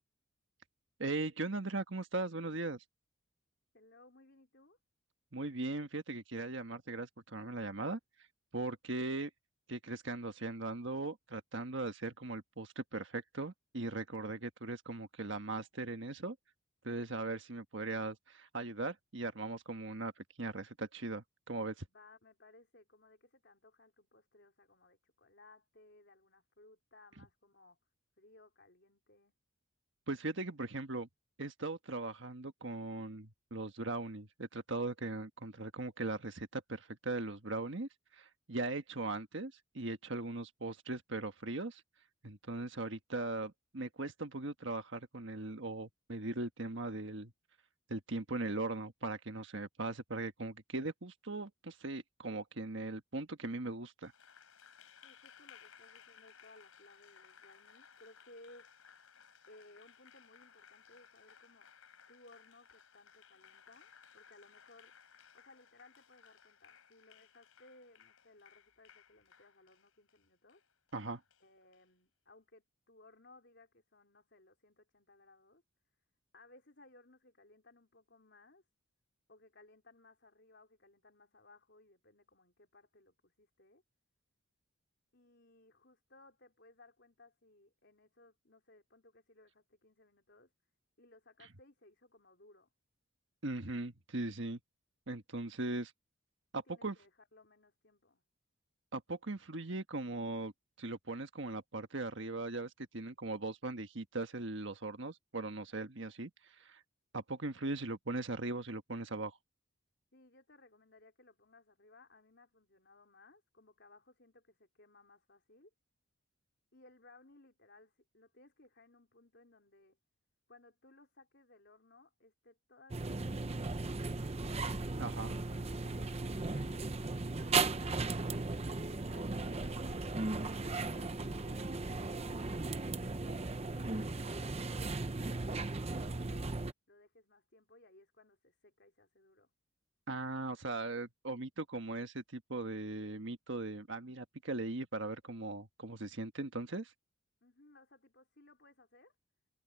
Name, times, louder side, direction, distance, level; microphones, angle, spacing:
voice 1, 1.0-2.8 5.3-8.0 8.5-9.3 9.7-16.4 16.8-21.8 30.1-31.1 31.4-41.8 42.2-47.3 47.9-54.1 70.9-71.2 93.4-94.6 95.1-95.9 96.5-96.9 98.9-100.5 100.8-106.3 106.6-106.8 107.1-109.4 125.0-125.4 140.1-146.9, right 2 dB, 60° right, 1.5 m, -39 dB
voice 2, 3.7-4.8 16.9-17.0 21.9-27.8 28.2-29.3 55.0-58.7 59.5-61.7 62.1-64.9 65.3-70.6 71.4-75.6 76.3-78.6 79.3-83.8 85.1-90.5 91.0-92.7 96.7-98.2 110.1-115.7 116.7-120.0 120.5-124.4 125.5-132.5 132.9-136.5 136.9-139.5 147.4-149.2, left 2 dB, 50° left, 4.3 m, -62 dB
Applause, 54.0-71.8, left 7 dB, 90° left, 4.7 m, -61 dB
sound 1, 122.9-136.7, right 3 dB, 30° right, 0.7 m, -36 dB
head